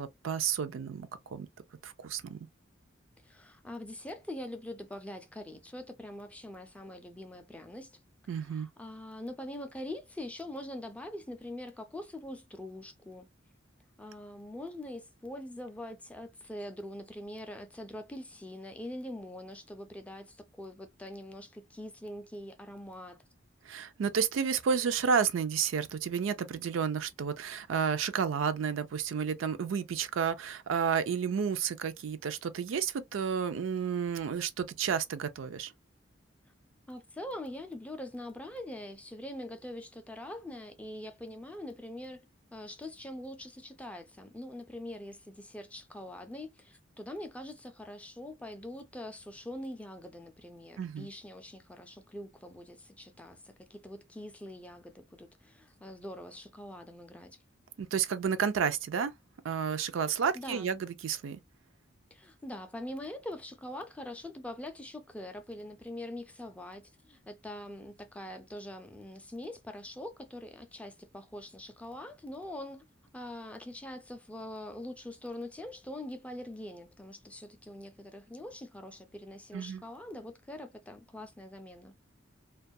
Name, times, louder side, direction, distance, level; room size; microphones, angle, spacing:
voice 1, 0.0-1.5 1.8-2.4 8.3-8.7 23.7-35.7 50.8-51.1 57.8-59.1 59.4-61.4 79.5-79.8, right 7 dB, 75° right, 0.4 m, -31 dB
voice 2, 3.2-7.9 8.4-13.3 14.0-23.2 36.9-42.3 42.5-57.4 60.1-60.8 62.1-72.8 73.1-81.9, left 1 dB, 5° left, 0.3 m, -43 dB
2.3 x 2.2 x 2.6 m
head